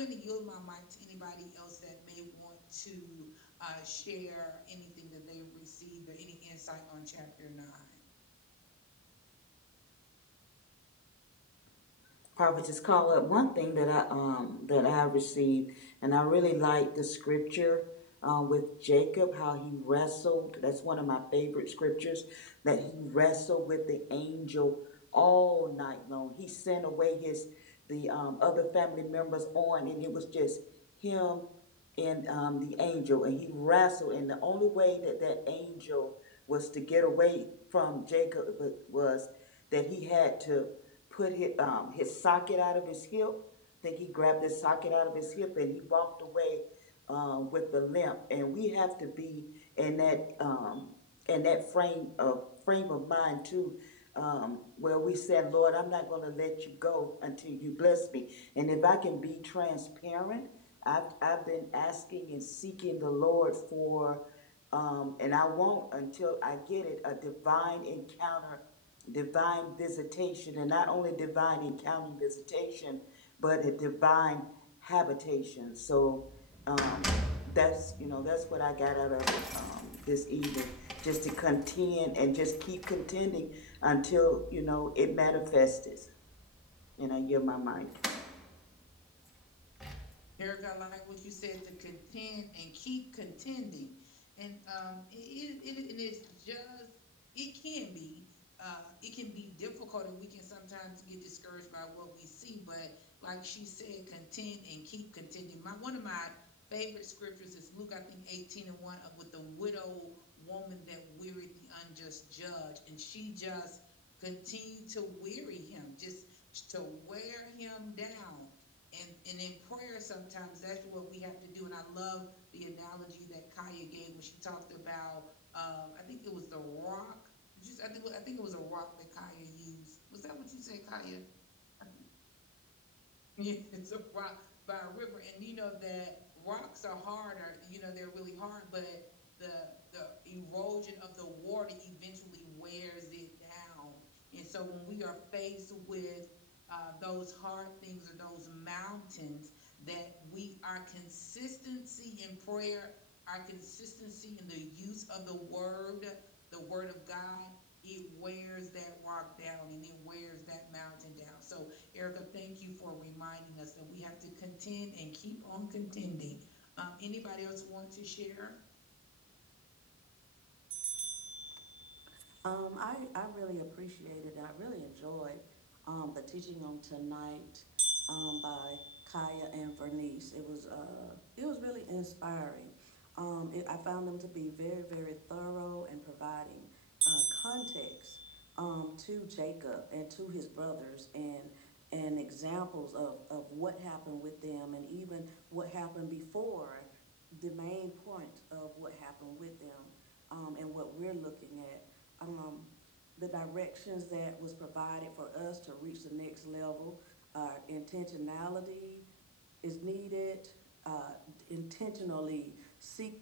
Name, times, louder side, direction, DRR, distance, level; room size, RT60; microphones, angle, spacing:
voice 1, 0.0-8.0 90.4-96.9 97.3-98.3 98.6-106.3 106.7-113.8 114.2-118.5 118.9-122.3 122.5-125.2 125.5-127.2 127.6-131.2 131.8-131.9 133.4-139.0 139.4-144.0 144.3-146.3 146.7-152.9 153.3-156.2 156.5-157.5 157.8-168.6, left 3 dB, 75° left, 4 dB, 1.1 m, -45 dB
voice 2, 12.4-17.8 18.2-24.7 25.1-27.4 27.9-30.5 31.0-31.4 32.0-36.1 36.5-37.5 37.7-39.2 39.7-40.7 41.1-43.3 43.8-46.6 47.1-49.4 49.8-50.9 51.3-52.4 52.7-53.7 54.1-60.4 60.8-64.2 64.7-68.6 69.1-73.0 73.4-74.4 74.8-76.2 76.7-77.1 77.5-80.7 81.0-83.5 83.8-86.0 87.0-87.9, left 3 dB, 60° left, 7 dB, 0.7 m, -31 dB
sound 1, 75.7-92.0 92.3-92.5 93.3-93.4, equal, ahead, 0.9 m, -43 dB
sound 2, 170.7-172.3 177.8-179.9 180.5-180.6 181.1-181.2 181.8-182.1 185.7-186.2 186.5-186.6 187.0-188.7, right 4 dB, 45° right, 3.0 m, -37 dB
voice 3, 172.4-175.4 175.8-177.6 178.1-188.2 188.6-196.9 197.3-199.9 200.3-201.8 202.2-202.7 203.2-207.0 207.3-209.1 209.6-210.5 210.8-213.1, right 3 dB, 85° right, 8 dB, 0.8 m, -42 dB
9.0 x 6.6 x 3.6 m, 0.64 s
head